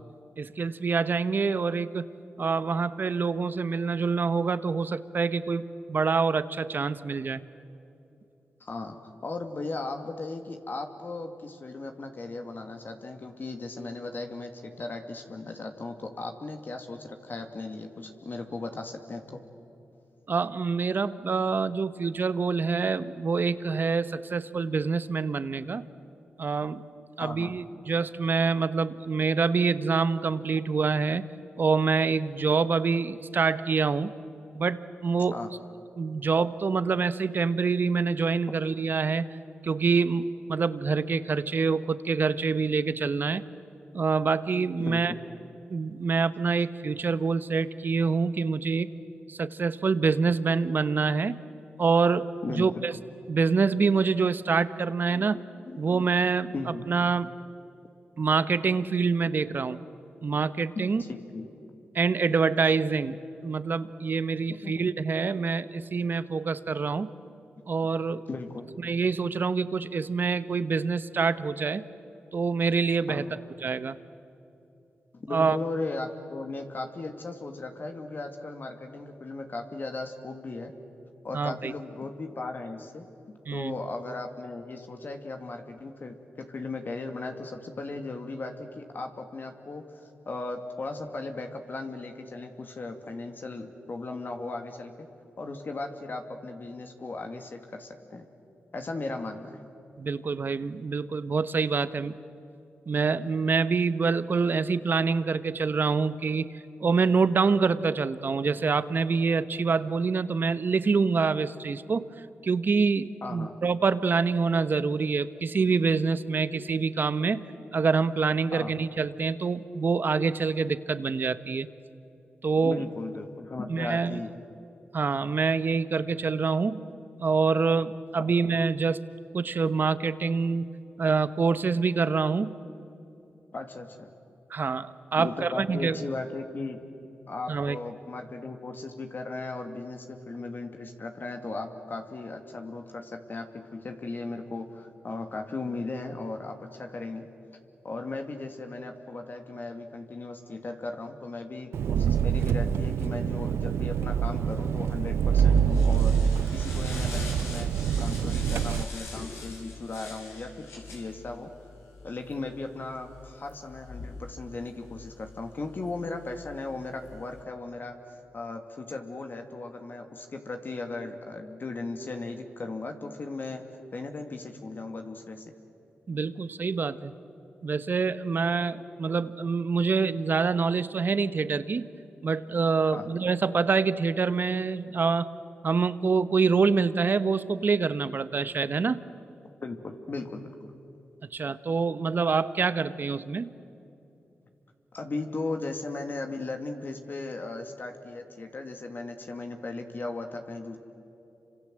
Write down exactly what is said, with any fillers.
Skills भी आ जाएंगे और एक आ, वहाँ पे लोगों से मिलना जुलना होगा तो हो सकता है कि कोई बड़ा और अच्छा चांस मिल जाए। हाँ, और भैया आप बताइए कि आप किस फील्ड में अपना कैरियर बनाना चाहते हैं, क्योंकि जैसे मैंने बताया कि मैं थिएटर आर्टिस्ट बनना चाहता हूँ, तो आपने क्या सोच रखा है अपने लिए, कुछ मेरे को बता सकते हैं तो। आ, मेरा आ, जो फ्यूचर गोल है वो एक है सक्सेसफुल बिजनेसमैन बनने का। आ, हाँ अभी हाँ। जस्ट मैं मतलब मेरा भी एग्ज़ाम कंप्लीट हुआ है और मैं एक जॉब अभी स्टार्ट किया हूँ। बट वो हाँ जॉब तो मतलब ऐसे ही टेम्परेरी मैंने ज्वाइन कर लिया है क्योंकि म, मतलब घर के खर्चे और खुद के खर्चे भी लेके चलना है। आ, बाकी मैं बिल्कुल। मैं अपना एक फ्यूचर गोल सेट किए हूँ कि मुझे एक सक्सेसफुल बिजनेसमैन बनना है। और जो बिल्कुल। बिजनेस भी मुझे जो स्टार्ट करना है ना वो मैं हम्म, अपना मार्केटिंग फील्ड में देख रहा हूँ। मार्केटिंग ठीक है। एंड एडवर्टाइजिंग मतलब ये मेरी फील्ड है, मैं इसी में फोकस कर रहा हूँ। और बिल्कुल। मैं यही सोच रहा हूँ कि कुछ इसमें कोई बिजनेस स्टार्ट हो जाए तो मेरे लिए बेहतर हाँ हो जाएगा। आ, बिल्कुल, और ये आपने काफी अच्छा सोच रखा है, क्योंकि आजकल मार्केटिंग के फील्ड में काफी ज्यादा स्कोप भी है और हाँ काफी भाई। लोग ग्रोथ भी पा रहे हैं इससे। तो हम्म। अगर आपने ये सोचा है कि आप मार्केटिंग के फील्ड में कैरियर बनाए, तो सबसे पहले ये जरूरी बात है कि आप अपने आप को अ, थोड़ा सा पहले बैकअप प्लान में लेके चलें, कुछ फाइनेंशियल प्रॉब्लम ना हो आगे चल के, और उसके बाद फिर आप अपने बिजनेस को आगे सेट कर सकते हैं। ऐसा मेरा मानना है। बिल्कुल भाई, बिल्कुल बहुत सही बात है। मैं मैं भी बिल्कुल ऐसी प्लानिंग करके चल रहा हूँ कि और मैं नोट डाउन करता चलता हूँ। जैसे आपने भी ये अच्छी बात बोली ना तो मैं लिख लूँगा अब इस चीज़ को, क्योंकि हाँ हाँ। प्रॉपर प्लानिंग होना ज़रूरी है किसी भी बिजनेस में किसी भी काम में। अगर हम प्लानिंग करके हाँ नहीं चलते हैं तो वो आगे चल के दिक्कत बन जाती है। तो बिल्कुल बिल्कुल, समझ गया मैं कि। हाँ मैं यही करके चल रहा हूँ। और अभी मैं जस्ट कुछ मार्केटिंग कोर्सेज भी कर रहा हूँ। अच्छा अच्छा। हाँ ये आप तो कर रहे हैं काफी क्या? अच्छी बात है कि हाँ आप भाई। मार्केटिंग कोर्सेज भी कर रहे हैं और बिजनेस के फील्ड में भी इंटरेस्ट रख रहे हैं, तो आप काफी अच्छा ग्रोथ कर सकते हैं। आपके फ्यूचर के लिए मेरे को अ, काफी उम्मीदें हैं और आप अच्छा करेंगे। और मैं भी, जैसे मैंने आपको बताया कि मैं अभी कंटिन्यूअस थिएटर कर रहा हूँ, तो मैं भी कोशिश मेरी भी रहती है कि मैं जो जब भी अपना काम करूँ तो हंड्रेड परसेंट दूँ, और किसी को ये ना लगे कि मैं काम चोरी कर रहा हूँ, अपने काम से भी चुरा रहा हूँ या फिर कुछ भी ऐसा हो। लेकिन मैं भी अपना हर समय हंड्रेड परसेंट देने की कोशिश करता हूँ, क्योंकि वो मेरा पैशन है, वो मेरा वर्क है, वो मेरा फ्यूचर गोल है। तो अगर मैं उसके प्रति अगर दृढ़ निश्चय नहीं करूंगा, तो फिर मैं कहीं ना कहीं पीछे छूट जाऊंगा दूसरे से। बिल्कुल सही बात है। वैसे मैं मतलब म, मुझे ज़्यादा नॉलेज तो है नहीं थिएटर की। बट हाँ मतलब ऐसा पता है कि थिएटर में अ, हमको कोई रोल मिलता है वो उसको प्ले करना पड़ता है शायद, है ना? बिल्कुल बिल्कुल बिल्कुल। अच्छा तो मतलब आप क्या करते हैं उसमें? अभी तो जैसे मैंने अभी लर्निंग फेज पे स्टार्ट किया है थिएटर, जैसे मैंने छह महीने पहले किया हुआ था कहीं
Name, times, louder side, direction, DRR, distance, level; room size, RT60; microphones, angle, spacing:
voice 1, 0.4-2.1 2.4-5.6 5.9-7.4 20.3-25.8 26.4-26.9 27.2-31.2 31.6-34.1 34.5-35.3 36.0-39.3 39.6-43.4 43.9-45.1 45.7-48.9 49.3-51.3 51.8-52.9 53.3-55.4 55.8-57.3 58.2-59.8 60.2-61.0 61.9-67.1 67.7-68.2 68.8-71.8 72.3-73.2 73.6-74.0 75.3-75.6 81.3-81.7 83.5-83.8 100.0-102.2 102.9-106.5 106.8-112.1 112.4-117.4 117.7-121.7 122.4-122.8 123.7-124.2 124.9-126.9 127.2-129.0 129.3-130.7 131.0-132.5 134.5-136.0 137.5-137.8 176.1-177.1 177.6-181.9 182.2-185.3 185.6-189.0 191.3-193.5, right 5 dB, 50° right, 14 dB, 1.1 m, -26 dB
voice 2, 8.6-19.4 27.2-27.5 35.3-35.5 44.8-45.2 52.4-52.8 55.1-55.4 55.7-55.9 56.5-56.8 60.8-61.5 64.5-64.7 68.3-68.7 73.1-73.4 75.1-80.7 81.2-95.1 95.4-98.3 98.7-99.6 113.2-113.6 118.5-118.8 122.6-124.3 133.5-134.1 135.2-136.8 137.3-147.3 147.8-156.2 156.5-157.7 158.0-161.5 162.0-173.6 173.9-175.5 182.9-183.2 189.6-190.7 194.9-200.8, left 3 dB, 50° left, 5 dB, 2.3 m, -37 dB
Engine, 151.7-158.8, right 8 dB, 85° right, 0.6 m, -25 dB
sound 1, 155.0-167.4, left 3 dB, 90° left, 5.1 m, -43 dB
28.5 x 25.5 x 7.8 m, 2.8 s
cardioid pair, 60°, 4 cm